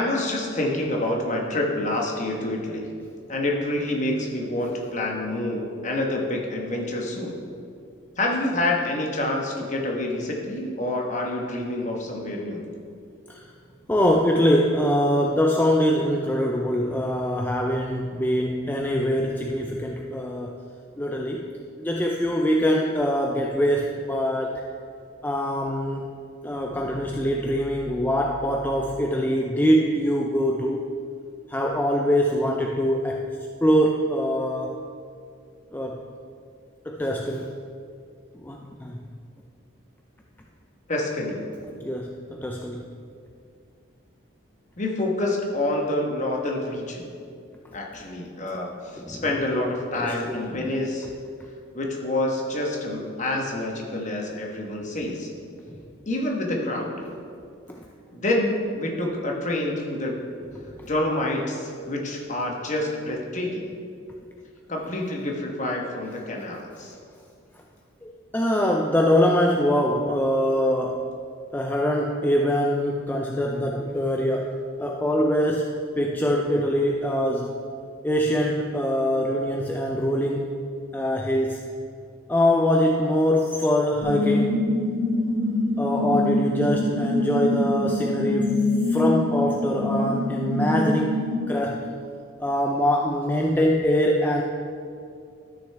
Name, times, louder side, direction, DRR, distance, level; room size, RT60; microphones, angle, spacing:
voice 1, 0.0-2.9 3.3-7.4 8.2-12.6 40.9-41.4 44.8-47.1 47.7-51.1 51.7-55.3 56.1-56.9 58.1-60.2 60.8-63.6 64.7-67.0, left 1 dB, 35° left, 0 dB, 1.1 m, -27 dB
voice 2, 13.9-20.6 21.0-21.5 21.8-24.7 25.2-26.2 26.4-30.8 31.5-34.8 35.7-36.0 36.9-37.6 38.4-39.0 41.8-42.9 49.1-49.2 49.5-49.7 49.9-50.6 55.7-55.8 57.7-57.8 60.6-60.9 68.0-71.1 71.5-77.5 78.0-80.6 80.9-81.6 82.3-84.7 85.8-91.2 91.5-91.9 92.4-94.4, equal, 10° left, 1 dB, 0.3 m, -23 dB
sound 1, 84.0-91.4, left 2 dB, 70° right, 2.0 m, -25 dB
12.5 x 6.4 x 3.4 m, 2.4 s
head